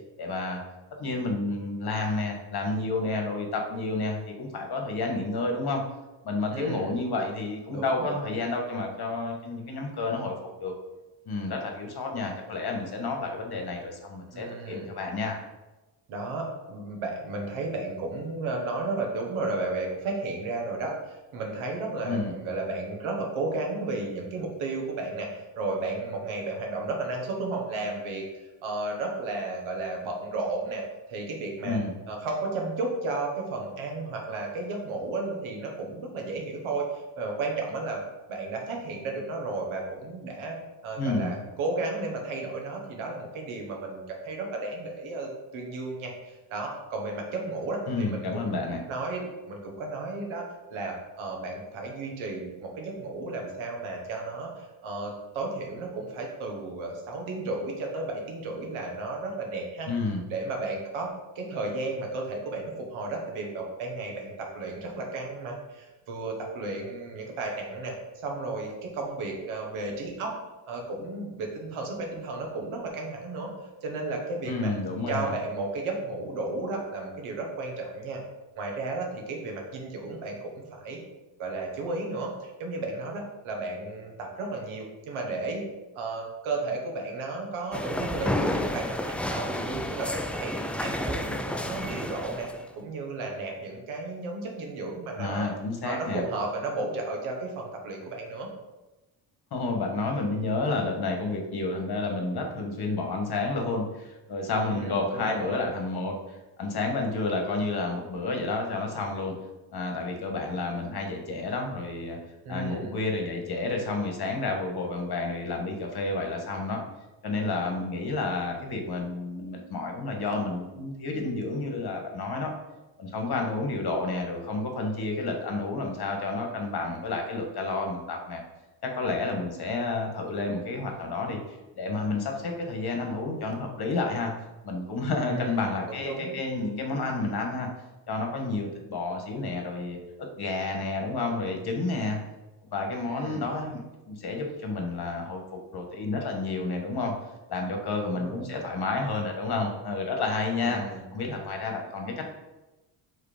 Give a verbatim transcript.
Và tất nhiên mình làm nè, làm nhiều nè, rồi tập nhiều nè thì cũng phải có thời gian nghỉ ngơi, đúng không? Mình mà thiếu ngủ như vậy thì cũng đâu có thời gian đâu cho mà cho cái những cái nhóm cơ nó hồi phục được. Ừm, rất là thiếu sót nha, chắc có lẽ mình sẽ nói lại cái vấn đề này rồi xong mình sẽ thực hiện Ừm. theo bạn nha. Đó, ừm, bạn mình thấy bạn cũng, ơ, nói rất là đúng rồi, rồi bạn bạn phát hiện ra rồi đó. Mình thấy rất là, Ừm, gọi là, bạn rất là cố gắng vì những cái mục tiêu của bạn nè, rồi bạn một ngày bạn hoạt động rất là năng suất, đúng hông? Làm việc, ờ, rất là, gọi là, bận rộn nè, thì cái việc mà, ừm, ờ, không có chăm chút cho cái phần ăn hoặc là cái giấc ngủ á thì nó cũng rất là dễ hiểu thôi. Ờ, quan trọng á là bạn đã phát hiện ra được nó rồi và cũng đã, ờ, gọi ừm, là, cố gắng để mà thay đổi nó, thì đó là một cái điều mà mình cảm thấy rất là đáng để, ơ, tuyên dương nha. Đó, còn về mặt giấc ngủ đó, thì ừm, mình cảm ơn cũng bạn nè. nói mình cũng có nói đó là, ờ, bạn phải duy trì một cái giấc ngủ làm sao mà cho nó, ờ, tối thiểu nó cũng phải từ, ờ, sáu tiếng rưỡi cho tới bảy tiếng rưỡi là nó rất là đẹp ha. Ừm, Để mà bạn có cái thời gian mà cơ thể của bạn nó phục hồi đó, tại vì vào ban ngày bạn tập luyện rất là căng mà, vừa tập luyện những cái bài nặng nè, xong rồi cái công việc, ờ, về trí óc, ờ, cũng về tinh thần sức khỏe tinh thần nó cũng rất là căng thẳng nữa. Cho nên là cái việc mà ừm, đúng rồi cho ha. bạn một cái giấc ngủ đủ đó là một cái điều rất quan trọng nha. Ngoài ra đó thì cái về mặt dinh dưỡng bạn cũng phải, gọi là, chú ý nữa. Giống như bạn nói đó là bạn tập rất là nhiều, nhưng mà để, ờ, cơ thể của bạn nó có đủ năng lượng thì bạn bạn vẫn phải ăn uống nó điều độ nè, cũng như là nạp những cái nhóm chất dinh dưỡng mà nó, À, chính ờ, nó xác phù nè. hợp và nó bổ trợ cho cái phần tập luyện của bạn nữa. Ồ, bạn nói mình mới nhớ là đợt này công việc nhiều, thành ra là mình rất thường xuyên bỏ ăn sáng luôn, rồi xong mình Ừm, gộp đúng hai bữa rồi. lại thành một, ăn sáng với ăn trưa là coi như là một bữa vậy đó cho nó xong luôn. À, tại vì cơ bản là mình hay dậy trễ lắm, rồi, à, ngủ Ừm, khuya rồi dậy trễ, rồi xong rồi sáng ra vội vội vàng vàng rồi làm ly cà phê vậy là xong đó. Cho nên là mình nghĩ là cái việc mình mình mệt mỏi cũng là do mình cũng thiếu dinh dưỡng như là bạn nói đó. Mình không có ăn uống điều độ nè, rồi không có phân chia cái lịch ăn uống làm sao cho nó cân bằng với lại cái lượng calo mình tập nè. Chắc có lẽ là mình sẽ thử lên một cái kế hoạch nào đó đi, để mà mình sắp xếp cái thời gian ăn uống cho nó hợp lý lại ha. Mình cũng cân bằng ừm, lại đúng, cái cái đúng. cái những cái món ăn mình ăn ha, cho nó có nhiều thịt bò xíu nè, rồi ức gà nè, đúng không? Rồi trứng nè, và cái món Ừm, đó cũng sẽ giúp cho mình là hồi phục protein rất là nhiều nè, đúng không? Làm cho cơ của đúng mình cũng rồi. sẽ thoải mái hơn nè, đúng không? Ừ, rất là hay nha. Ừm. Không biết là ngoài ra bạn còn cái cách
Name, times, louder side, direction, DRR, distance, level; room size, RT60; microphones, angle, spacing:
voice 1, 0.2-0.6 1.0-5.8 6.2-10.8 11.3-15.4 22.0-22.3 31.6-31.9 41.0-41.3 47.9-48.8 59.9-60.2 74.5-75.3 95.2-96.2 99.5-109.4 109.7-112.2 112.5-116.8 117.2-122.5 123.0-128.4 128.8-131.4 131.7-134.3 134.6-137.7 138.1-140.0 140.4-142.2 142.7-145.4 145.7-147.1 147.5-152.3, left 3 dB, 50° left, 2 dB, 1.5 m, -30 dB
voice 2, 6.5-6.9 7.7-8.1 14.3-14.9 16.1-31.8 32.1-38.0 38.3-40.6 40.8-50.4 50.7-59.9 60.3-70.3 70.7-73.5 73.8-74.7 75.1-78.2 78.6-81.0 81.4-85.6 85.9-95.5 95.8-98.5 104.6-105.7 112.4-112.9 135.2-135.7 136.0-136.4 142.9-143.5 148.0-148.7 150.6-151.3, right 2 dB, 85° right, 1 dB, 1.5 m, -33 dB
sound 1, 87.7-92.6, left 1 dB, 5° left, 0.3 m, -31 dB
5.0 x 4.1 x 5.0 m, 1.1 s
cardioid pair, 85°, 48 cm